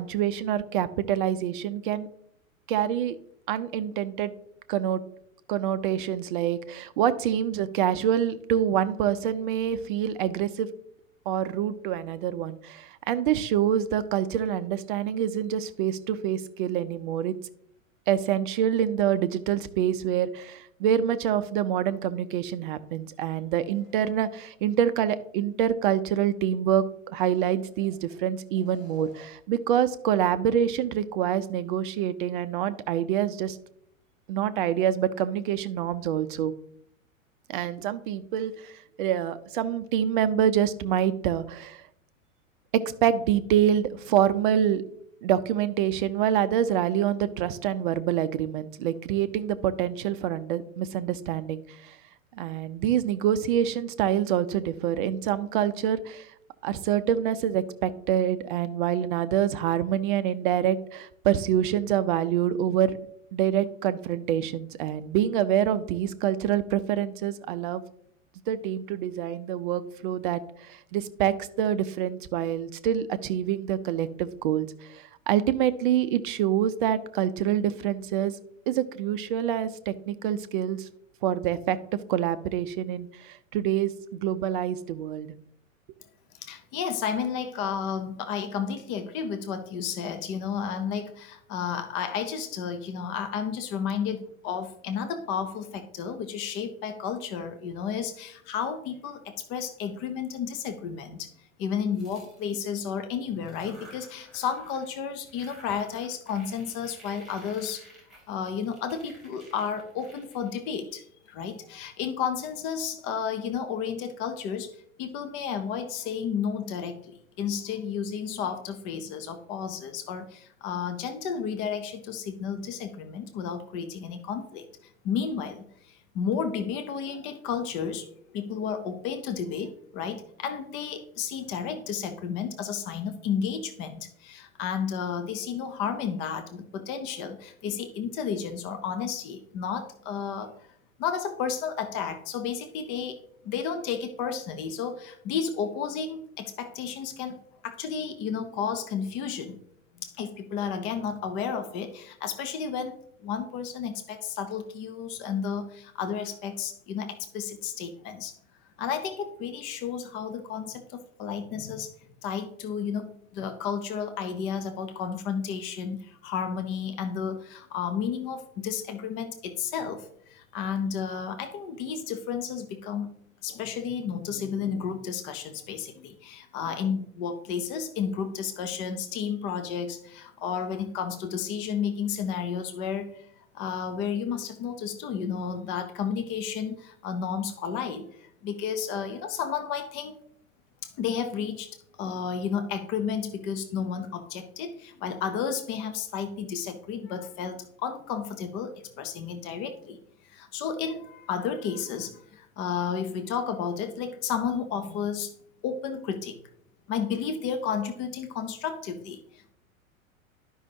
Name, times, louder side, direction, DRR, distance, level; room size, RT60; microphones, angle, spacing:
voice 1, 0.0-2.1 2.7-3.2 3.5-4.3 4.7-5.0 5.5-10.7 11.3-17.3 18.1-33.6 34.3-36.5 37.5-38.7 39.0-41.8 43.0-44.8 45.2-51.9 52.3-56.3 56.6-62.9 63.3-67.8 68.5-70.4 70.7-78.3 78.7-80.9 81.2-81.8 82.1-85.3, right 10 dB, 40° right, 13 dB, 0.5 m, -26 dB
sound 1, 23.7-24.7 25.1-25.2 27.0-28.2 28.5-29.5, left 3 dB, 65° left, 3.2 m, -55 dB
voice 2, 86.4-101.3 101.6-107.9 108.3-124.7 125.0-140.7 141.0-143.2 143.4-149.6 149.9-158.3 158.8-161.9 162.2-173.1 173.4-183.2 183.5-190.1 190.8-200.0 200.3-205.3 205.6-206.4 206.9-209.5, left 7 dB, 25° left, 8 dB, 0.6 m, -32 dB
sound 2, 101.9-102.9 103.4-104.9 105.2-111.6, right 1 dB, ahead, 2.7 m, -53 dB
11.5 x 5.5 x 2.8 m, 0.69 s
figure-of-eight pair, 100°, 41 cm